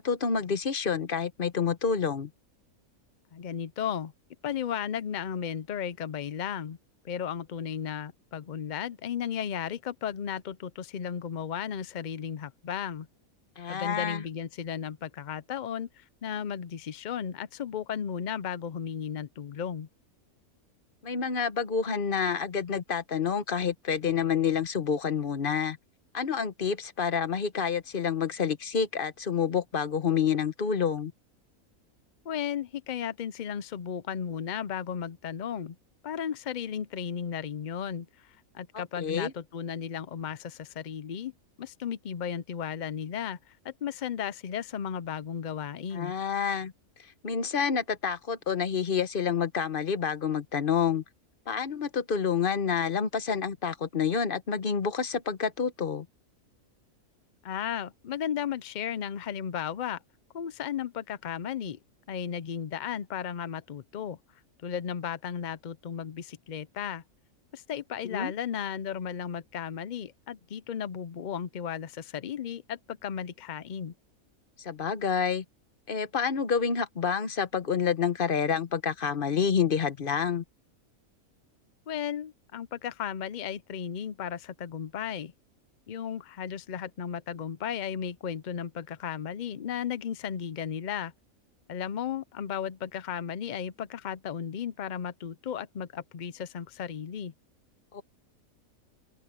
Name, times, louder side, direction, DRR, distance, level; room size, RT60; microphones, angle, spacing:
voice 1, 0.0-2.3 13.6-14.2 21.0-25.8 26.1-31.1 39.0-39.3 45.9-46.7 47.2-51.0 51.5-56.1 68.1-68.3 74.6-75.4 75.9-80.4 97.9-98.0, left 6 dB, 40° left, 1.0 m, -28 dB
voice 2, 3.3-4.1 4.4-6.8 7.0-13.1 13.7-19.9 32.2-35.8 36.0-41.3 41.6-46.1 57.4-60.0 60.3-61.8 62.1-64.2 64.6-67.0 67.5-73.9 81.9-85.3 85.9-91.1 91.7-97.3, left 8 dB, 60° left, 0.4 m, -35 dB
open air
omnidirectional pair, 1.5 m